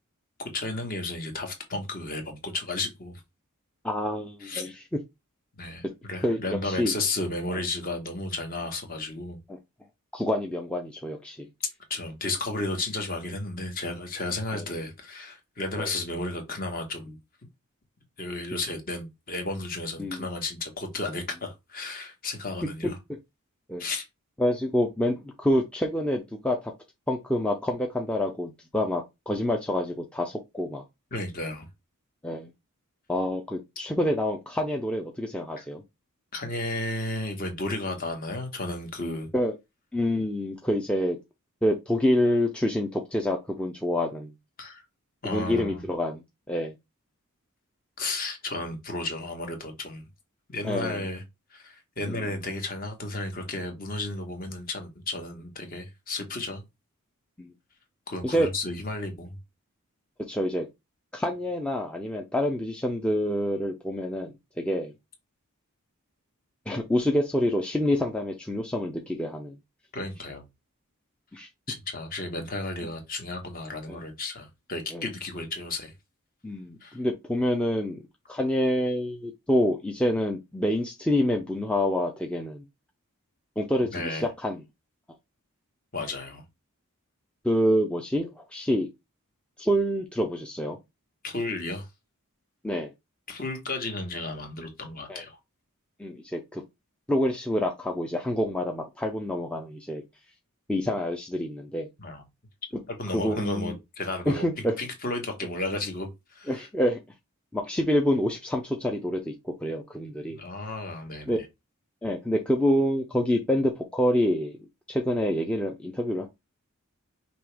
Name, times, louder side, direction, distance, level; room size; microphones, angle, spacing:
voice 1, 0.4-3.2 4.4-4.7 5.6-9.4 11.9-17.2 18.2-22.9 23.8-24.0 31.1-31.7 35.6-35.7 36.3-39.3 44.6-44.8 45.2-45.8 48.0-50.0 50.5-51.2 51.5-56.6 58.1-59.4 69.9-70.4 71.7-75.9 76.8-77.0 83.9-84.3 85.9-86.4 91.2-91.9 93.3-95.4 102.0-102.2 102.9-106.7 110.3-111.4, left 2 dB, 40° left, 1.3 m, -33 dB
voice 2, 3.8-4.8 6.2-6.9 7.5-7.6 9.5-9.6 10.1-11.5 14.5-14.7 15.8-15.9 20.0-20.3 22.8-22.9 23.7-23.8 24.4-26.7 27.1-30.8 32.2-32.5 33.1-35.8 39.3-39.5 39.9-41.2 41.6-44.3 45.2-46.2 46.5-46.7 50.6-51.0 52.0-52.2 57.4-57.5 58.2-58.5 60.3-60.7 61.1-64.9 66.7-69.5 71.3-71.5 73.9-74.0 74.9-75.1 76.4-78.0 78.3-82.6 83.6-84.6 87.4-88.9 89.6-90.8 92.6-92.9 95.1-95.2 96.0-96.6 97.1-100.0 100.7-101.9 103.1-103.8 104.3-104.8 106.5-107.0 107.5-110.4 111.3-111.4 112.0-114.6 114.9-116.3, left 1 dB, 5° left, 0.5 m, -27 dB
5.3 x 2.9 x 3.4 m
head